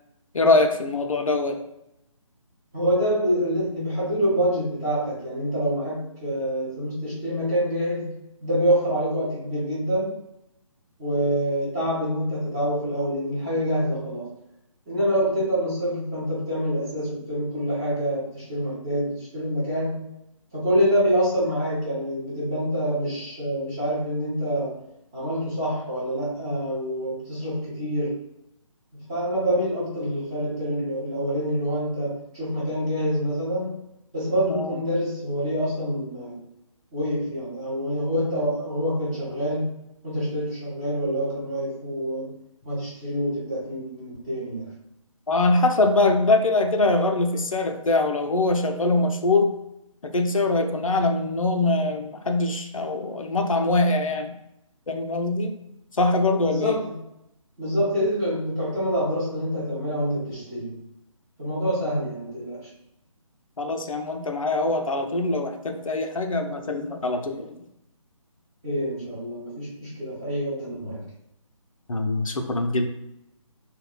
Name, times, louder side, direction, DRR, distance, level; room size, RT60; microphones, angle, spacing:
voice 1, 0.3-1.6 34.5-34.7 45.3-49.5 50.0-54.4 54.9-55.6 56.0-56.8 63.6-67.6 71.9-72.9, left 2 dB, 75° left, 5 dB, 0.4 m, -23 dB
voice 2, 2.7-8.0 8.4-10.2 11.0-14.3 14.9-20.1 20.5-24.8 25.1-28.2 29.1-33.8 34.1-36.4 36.9-39.7 40.0-42.3 42.6-44.7 56.4-56.9 57.6-60.8 61.4-62.7 68.6-71.1, equal, 5° right, -11 dB, 0.4 m, -26 dB
2.2 x 2.1 x 3.7 m, 0.84 s
figure-of-eight pair, 145°, 18 cm